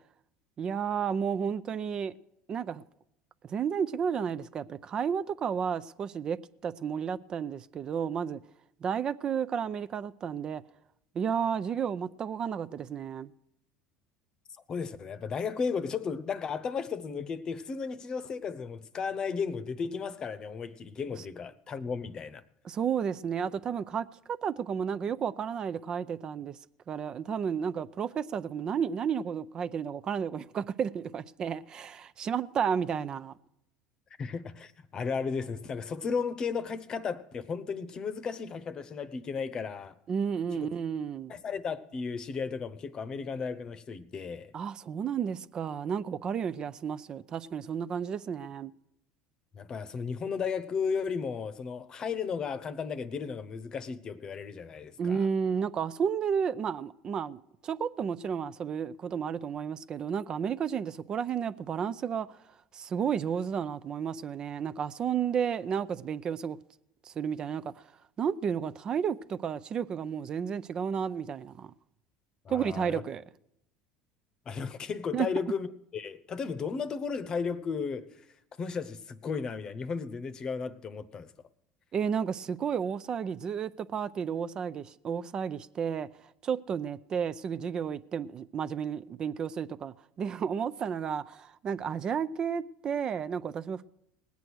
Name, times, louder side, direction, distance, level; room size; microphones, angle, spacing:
voice 1, 0.6-2.1 2.5-2.8 3.4-8.4 8.8-10.6 11.1-13.3 22.6-26.6 26.9-33.3 40.1-41.3 44.5-48.7 55.0-62.3 62.7-66.6 67.0-67.9 68.2-71.7 72.5-73.2 75.1-75.3 81.9-86.1 86.4-93.9, right 7 dB, 40° right, 0.5 m, -32 dB
voice 2, 14.7-22.4 34.2-40.0 41.3-44.5 49.5-55.3 72.4-73.0 74.5-75.7 75.9-78.2 78.6-81.3, left 5 dB, 35° left, 0.9 m, -34 dB
19.0 x 8.3 x 6.2 m
supercardioid pair, 100°, 2 cm